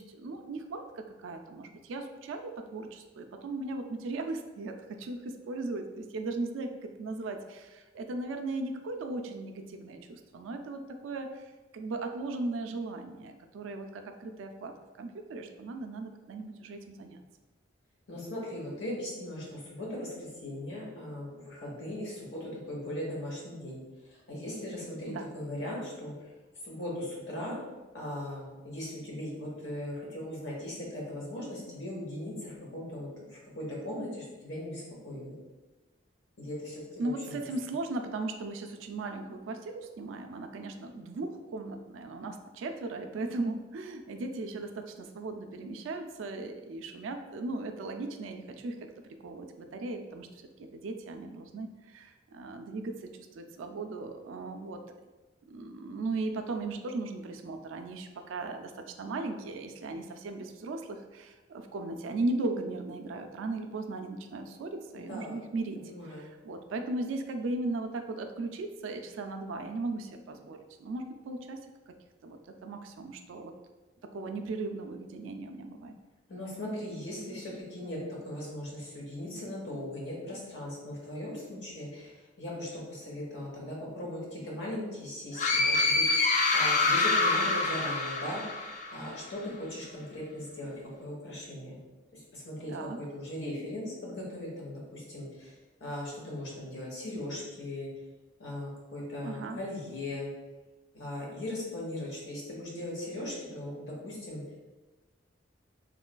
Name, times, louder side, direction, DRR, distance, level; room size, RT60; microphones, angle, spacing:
voice 1, 0.0-17.2 25.1-25.2 37.0-48.8 49.2-53.1 53.3-54.8 55.5-65.8 66.2-71.6 71.9-72.0 72.2-73.5 74.1-76.0 92.7-93.0 99.2-99.6, right 2 dB, 85° right, 6 dB, 0.3 m, -37 dB
voice 2, 18.1-23.8 24.1-26.1 26.6-27.5 27.9-35.3 36.4-37.4 64.9-65.4 65.8-66.3 76.3-88.4 88.9-90.7 91.0-91.8 92.1-95.5 95.8-97.9 98.4-100.3 100.9-104.4, left 1 dB, 65° left, -4 dB, 1.0 m, -39 dB
sound 1, 85.4-89.0, left 3 dB, 40° left, 0.3 m, -26 dB
3.1 x 3.0 x 2.2 m, 1.2 s
head